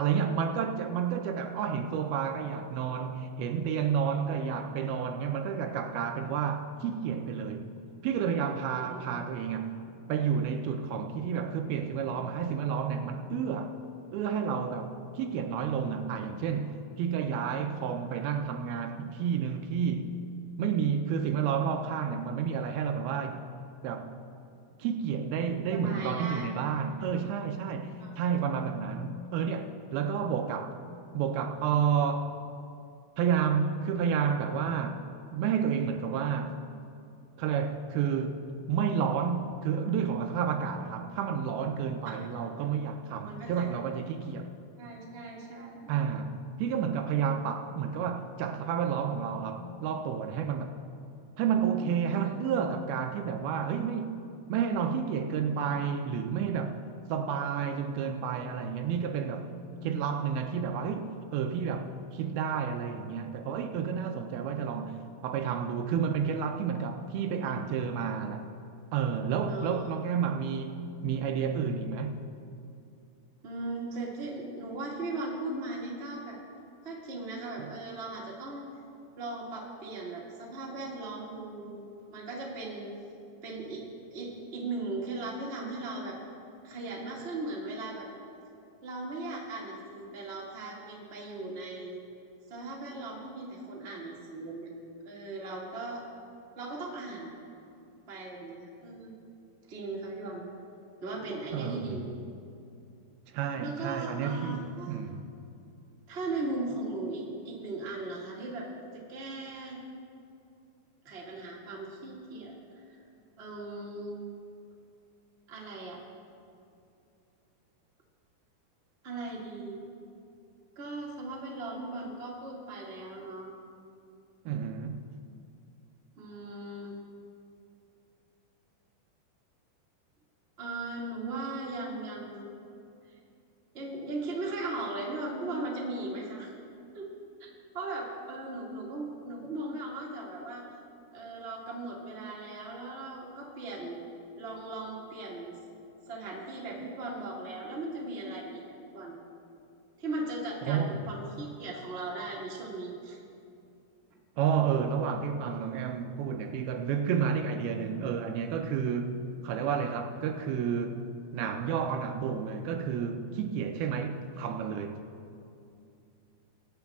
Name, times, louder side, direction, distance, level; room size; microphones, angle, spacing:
voice 1, 0.0-7.7 8.0-9.8 10.1-13.8 14.1-20.2 20.6-23.5 23.8-24.1 24.8-30.8 31.1-32.4 33.2-35.0 35.3-36.6 37.4-38.4 38.7-44.5 45.9-50.8 51.4-54.1 54.5-56.8 57.1-59.5 59.8-65.0 65.2-68.5 68.9-72.2 77.6-77.7 101.5-102.0 103.3-105.3 124.5-125.1 150.6-151.1 154.4-159.2 159.4-161.1 161.3-165.1, right 7 dB, 80° right, 2.4 m, -30 dB
voice 2, 25.7-26.5 28.0-28.1 43.2-43.7 44.8-45.9 52.1-52.2 69.5-69.9 73.4-76.4 76.8-78.6 79.2-81.8 82.1-82.9 83.4-83.8 84.1-86.2 86.6-88.1 88.8-92.0 92.5-94.7 95.0-96.0 96.5-97.3 98.1-99.1 99.7-100.5 101.0-102.1 103.6-105.0 106.1-108.7 109.1-109.8 111.0-112.5 112.9-113.0 113.4-114.2 115.5-116.0 119.0-119.8 120.7-123.5 126.2-127.0 130.6-132.4 133.1-133.2 133.7-136.5 136.9-137.1 137.4-137.5 137.7-140.6 141.1-144.0 144.4-145.6 146.1-149.1 150.0-153.2, right 2 dB, 30° right, 1.1 m, -38 dB
22.0 x 8.5 x 3.5 m
omnidirectional pair, 4.5 m